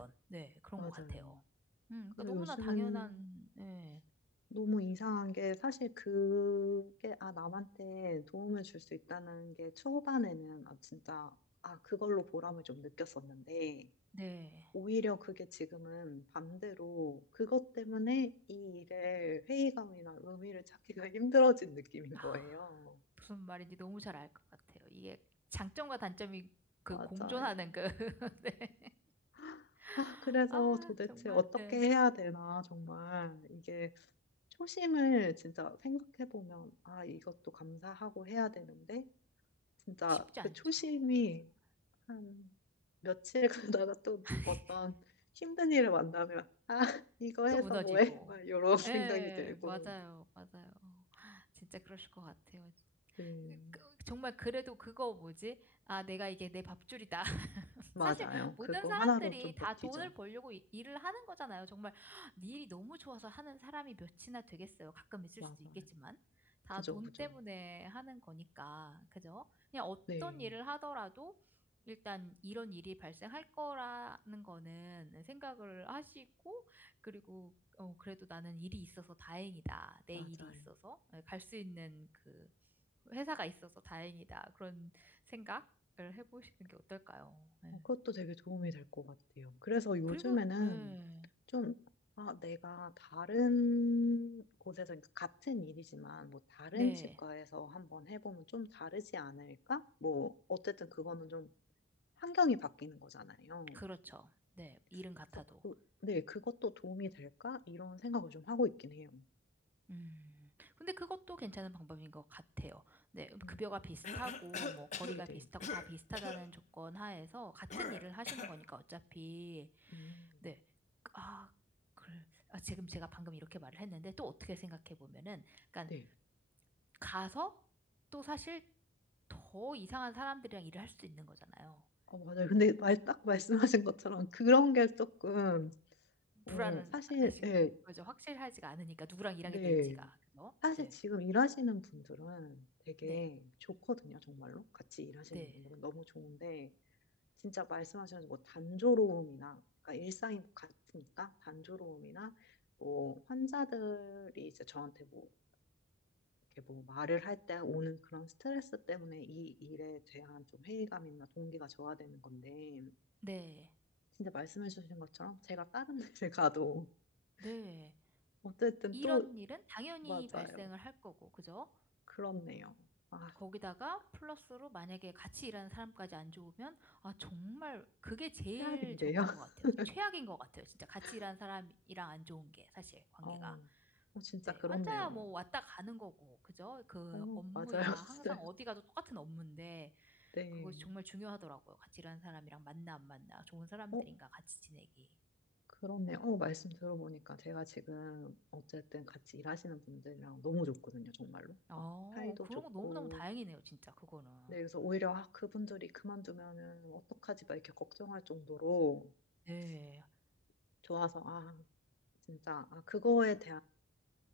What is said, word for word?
네. 그런 것 같아요. 맞아요. 음 그러니까 그래서 너무나 요즘은 당연한 예. 너무 이상한 게 사실 그게 아 남한테 도움을 줄 수 있다는 게 초반에는 아 진짜 아 그걸로 보람을 좀 느꼈었는데 네. 오히려 그게 지금은 반대로 그것 때문에 이 일에 회의감이나 의미를 찾기가 힘들어진 느낌인 거예요. 무슨 말인지 너무 잘 알 것 같아요. 이게 장점과 단점이 그 맞아요. 공존하는 그 네. 아 그래서 아 도대체 정말 어떻게 네. 해야 되나 정말 이게 초심을 진짜 생각해 보면 아 이것도 감사하고 해야 되는데 진짜 쉽지 그 않죠. 초심이 한 며칠 가다가 또 어떤 힘든 일을 만나면 '아 이거 또 해서 뭐 해?' 무너지고. 막 요런 생각이 예. 들고. 맞아요, 맞아요. 진짜 그러실 것 같아요. 그 네. 그 정말 그래도 그거 뭐지? '아 내가 이게 내 밥줄이다.' 사실 맞아요. 모든 그거 하나로 사람들이 좀 다 돈을 버티죠. 벌려고 이 일을 하는 거잖아요. 정말 네 일이 너무 좋아서 하는 사람이 몇이나 되겠어요. 가끔 있을 수도 맞아요. 있겠지만. 다 그죠, 돈 그죠. 때문에 하는 거니까. 그죠? 그냥 어떤 네. 일을 하더라도 일단 이런 일이 발생할 거라는 거는 생각을 하시고 그리고 어 '그래도 나는 일이 있어서 다행이다. 내 일이 맞아요. 있어서 예 갈 수 있는 그 회사가 있어서 다행이다.' 그런 생각을 해 보시는 게 어떨까요? 어 예. 그것도 되게 도움이 될 것 같아요. 그래서 그리고 요즘에는 예. 좀 아 내가 다른 곳에서 그러니까 같은 일이지만 뭐 '다른 네. 치과에서 한번 해 보면 좀 다르지 않을까?' 뭐 어쨌든 그거는 좀 환경이 바뀌는 거잖아요. 그렇죠. 네. 일은 그래서 같아도. 그 네 '그것도 도움이 될까?' 이런 생각을 좀 하고 있긴 해요. 음. 근데 그것도 괜찮은 방법인 것 같아요. 네. 음. 급여가 비슷하고 뭐 거리가 네네. 비슷하고 다 비슷하다는 조건 하에서 같은 일을 하시는 거니까 어차피 음. 네. 그 아 그래 아 지금 제가 방금 이렇게 말을 했는데 또 어떻게 생각해 보면은 그러니까 네. 가서 또 사실 더 이상한 사람들이랑 일을 할 수도 있는 거잖아요. 어 맞아요. 근데 말 딱 말씀하신 것처럼 그런 게 쪼끔 어 사실 불안하신 예. 거죠. 확실하지가 않으니까 누구랑 일하게 네. 될지가. 그죠? 사실 네. 지금 일하시는 분들은 네. 되게 좋거든요 정말로. 같이 일하시는 네. 분들은 너무 좋은데 진짜 말씀하신 뭐 단조로움이나 그러니까 일상이 같으니까 단조로움이나 뭐 환자들이 이제 저한테 뭐 이렇게 뭐 말을 할 때 오는 그런 스트레스 때문에 이 일에 대한 좀 회의감이나 동기가 저하되는 건데 네. 진짜 말씀해 주신 것처럼 제가 다른 데를 가도 네. 어쨌든 또 이런 일은 당연히 맞아요. 발생을 할 거고. 그죠? 그렇네요. 아. 거기다가 플러스로 만약에 같이 일하는 사람까지 안 좋으면 아 정말 그게 제일 최악인데요. 저건 것 같아요. 최악인 것 같아요. 진짜 같이 일하는 사람이랑 안 좋은 게 사실 관계가. 어. 어 진짜 네. 환자야 뭐 그렇네요. 왔다 가는 거고. 그죠? 그 어 맞아요. 업무야 항상 진짜. 어디 가도 똑같은 업무인데 그것이 네. 정말 중요하더라고요. 같이 일하는 사람이랑 맞나 안 맞나. 좋은 어. 사람들인가 같이 지내기. 그렇네요. 어 말씀 들어보니까 제가 지금 어쨌든 같이 일하시는 분들이랑 너무 좋거든요 정말로. 막 어 사이도 그런 거 너무너무 좋고 다행이네요 진짜 그거는. 네 그래서 오히려 '아 그분들이 그만두면은 어떡하지?' 막 이렇게 걱정할 정도로 네. 좋아서 아 진짜 아 그거에 대한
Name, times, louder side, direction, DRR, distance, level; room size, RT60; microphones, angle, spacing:
voice 1, 0.0-1.4 1.9-4.0 14.1-14.7 22.1-22.7 23.2-24.3 24.7-25.2 25.5-26.5 26.9-28.9 29.8-31.8 40.1-40.5 44.3-44.8 47.5-48.2 48.8-52.7 53.1-66.2 66.7-69.4 69.7-71.3 71.9-82.5 83.1-85.6 86.0-87.9 90.1-91.3 96.7-97.2 103.7-105.6 109.9-120.6 121.1-121.5 122.0-126.0 127.0-127.6 128.1-128.6 129.3-131.8 136.4-137.5 137.9-140.1 140.3-140.5 140.8-140.9 143.0-143.2 145.3-145.6 163.2-163.7 167.4-167.9 168.9-171.7 173.4-179.5 179.8-183.9 184.4-195.1 201.7-204.6 209.5-210.1, right 1 dB, 10° right, 16 dB, 0.6 m, -47 dB
voice 2, 0.8-1.2 2.2-3.2 4.5-11.3 11.6-13.9 14.7-20.6 21.0-23.0 27.0-27.3 29.4-29.6 30.0-31.5 31.7-33.9 34.6-39.0 39.9-40.2 40.6-41.5 42.1-42.5 43.0-44.9 45.4-49.9 53.2-53.8 58.0-58.5 58.8-59.3 65.4-65.5 66.8-67.0 70.1-70.3 80.2-80.5 87.8-90.9 91.5-91.7 92.2-96.9 97.2-101.5 102.2-103.8 105.6-105.7 106.0-109.2 113.4-113.6 115.1-115.4 119.9-120.3 125.9-126.0 132.1-135.7 136.5-137.7 139.5-140.0 140.6-143.4 143.9-144.6 144.9-146.7 147.4-149.6 149.9-150.7 150.9-152.3 152.8-155.2 156.7-162.9 164.2-166.9 168.4-169.2 170.1-170.6 172.2-172.7 173.1-173.3 178.6-179.4 179.6-179.9 181.0-181.1 183.2-183.6 184.2-185.1 187.1-188.4 190.3-190.9 193.9-194.0 195.8-201.6 202.2-202.5 202.8-203.2 204.5-207.7 208.0-209.0 210.9-211.6 212.3-213.6, left 4 dB, 55° left, 18 dB, 0.6 m, -37 dB
Cough, 114.0-115.2 115.6-115.9 116.1-116.4 117.7-118.6, left 5 dB, 40° left, 1.1 m, -43 dB
23.0 x 8.7 x 5.3 m, 0.42 s
head